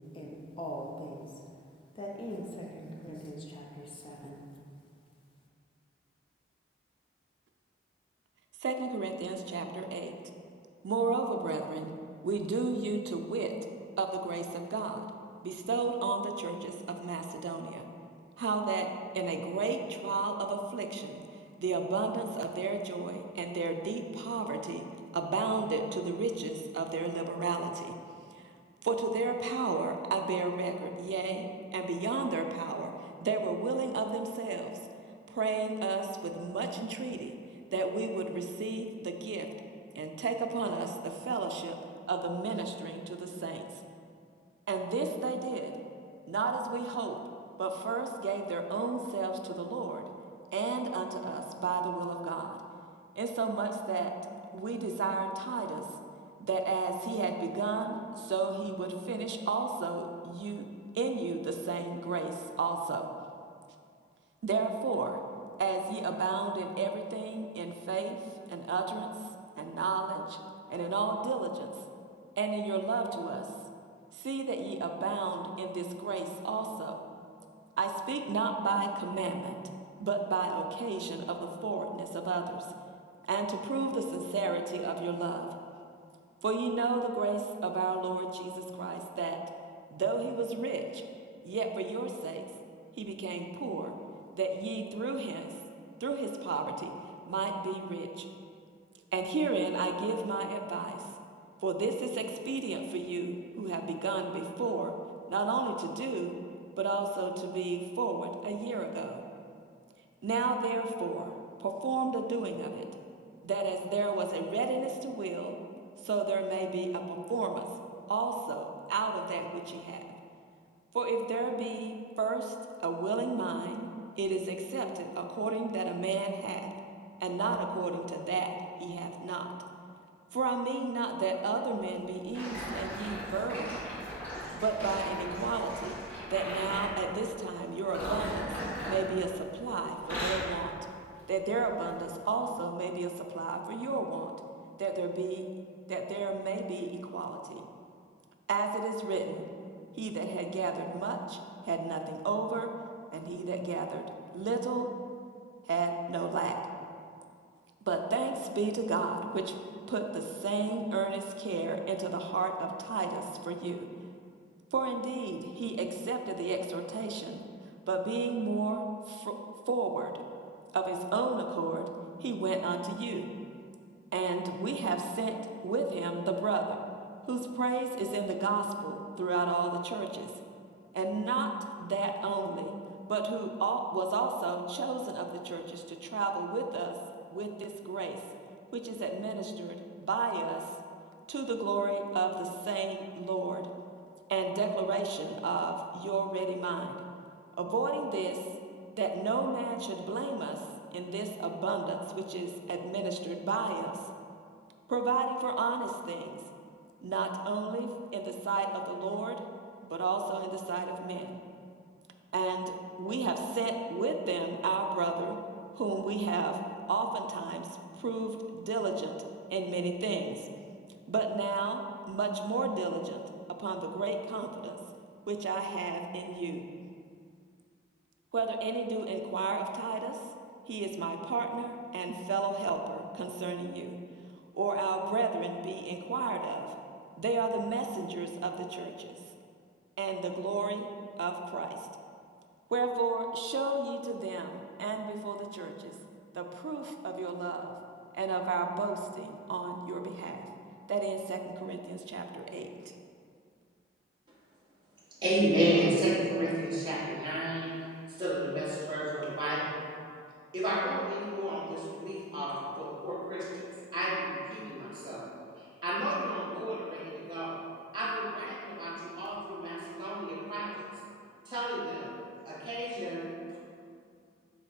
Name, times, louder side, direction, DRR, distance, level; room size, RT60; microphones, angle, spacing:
voice 1, 0.1-1.3 1.9-4.4, equal, 30° left, -1 dB, 0.6 m, -41 dB
voice 2, 8.6-10.1 10.8-11.9 12.2-13.5 14.0-15.0 15.4-17.8 18.4-18.9 19.1-21.2 21.6-24.9 25.1-28.0 28.8-31.5 31.7-32.9 33.2-34.7 35.3-37.3 37.7-39.5 40.0-41.8 42.1-43.7 44.7-45.7 46.3-47.2 47.6-50.1 50.5-52.6 53.2-54.1 54.5-55.8 56.4-60.7 60.9-63.1 64.4-65.2 65.6-68.2 68.5-69.1 69.6-70.4 70.7-71.7 72.4-73.5 74.2-77.0 77.8-79.5 80.0-82.7 83.3-85.5 86.4-89.4 89.9-91.0 91.4-92.4 93.0-93.9 94.3-95.5 96.0-96.9 97.3-98.3 99.1-101.0 101.6-104.9 105.3-106.4 106.8-109.2 110.2-111.3 111.6-112.9 113.4-115.6 116.0-117.7 118.1-120.0 120.9-122.5 122.8-123.9 124.2-126.6 127.2-128.5 128.8-129.5 130.3-133.8 134.6-136.0 136.3-138.5 138.9-140.7 141.3-144.3 144.8-145.4 145.9-147.7 148.5-149.5 150.0-152.7 153.1-154.1 154.3-154.9 155.6-156.5 157.8-159.5 159.9-163.9 164.7-167.4 167.9-169.3 169.7-170.1 170.7-171.9 172.2-173.3 174.1-175.3 175.6-176.8 177.3-180.3 180.9-181.5 181.8-182.7 183.1-187.0 187.3-188.2 188.7-190.6 191.3-193.7 194.3-197.0 197.6-198.4 199.0-200.6 200.9-204.0 204.9-206.4 207.0-209.4 209.8-211.4 212.3-212.7 213.0-215.4 215.8-216.6 216.9-217.7 218.0-219.1 219.5-220.4 221.1-221.8 222.1-223.2 223.6-224.8 225.3-226.7 228.3-230.2 230.7-234.0 234.5-236.7 237.2-239.2 240.0-240.9 241.2-241.8 242.7-245.9 246.3-247.8 248.1-250.5 250.9-252.7, right 4 dB, 85° right, 6 dB, 0.4 m, -33 dB
sound 1, 132.3-137.0 137.8-139.6 139.9-140.5 141.2-141.4 142.0-142.1, equal, 10° left, 1.3 m, -38 dB
voice 3, 255.2-259.8 260.5-265.2 265.6-267.6 267.9-270.8 271.4-272.1 272.4-273.6, right 1 dB, 25° right, -7 dB, 1.4 m, -32 dB
7.0 x 3.7 x 4.2 m, 2.2 s
head